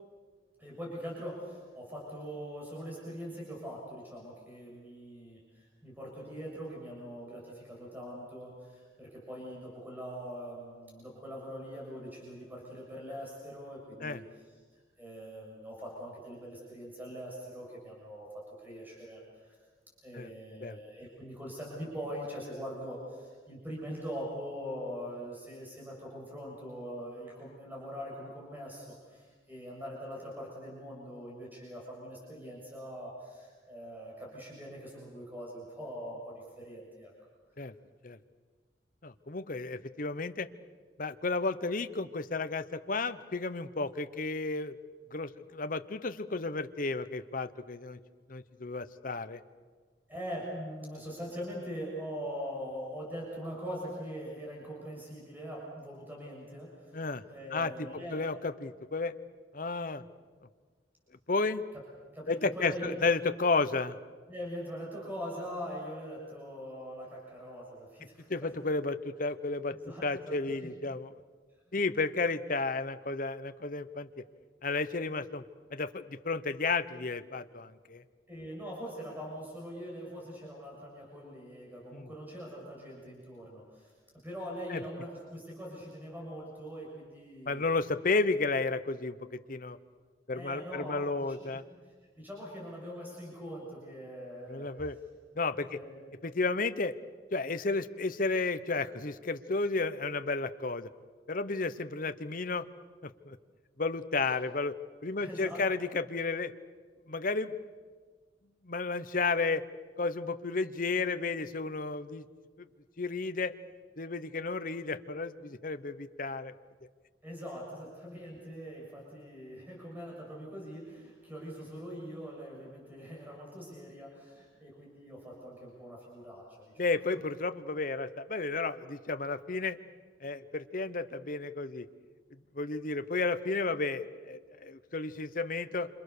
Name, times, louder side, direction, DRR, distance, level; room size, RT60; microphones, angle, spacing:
voice 1, 0.6-14.2 15.0-19.5 20.0-37.1 50.1-58.2 62.1-63.1 64.3-68.5 69.7-70.7 78.3-83.9 84.2-87.6 90.3-91.5 91.8-91.9 92.2-94.7 95.7-96.1 104.2-104.3 105.2-105.6 117.2-126.4 126.8-126.9, equal, 10° right, -3 dB, 6.8 m, -42 dB
voice 2, 39.0-40.5 41.0-44.7 45.1-48.0 48.3-49.4 56.9-57.2 57.5-59.1 59.5-60.0 61.3-61.6 62.3-64.0 68.3-69.8 70.0-71.1 71.7-74.1 74.6-75.4 75.7-78.0 81.9-82.1 84.7-84.8 87.5-89.8 90.3-91.6 94.5-95.0 95.4-95.8 96.2-96.9 97.3-100.9 101.3-102.7 103.0-103.4 103.8-104.7 105.0-106.5 107.1-107.6 108.6-109.7 110.0-112.2 112.6-112.7 113.0-113.5 114.0-116.5 126.8-129.8 130.2-131.9 132.5-135.9, left 3 dB, 50° left, 11 dB, 1.0 m, -32 dB
28.0 x 27.0 x 6.9 m, 1.5 s
head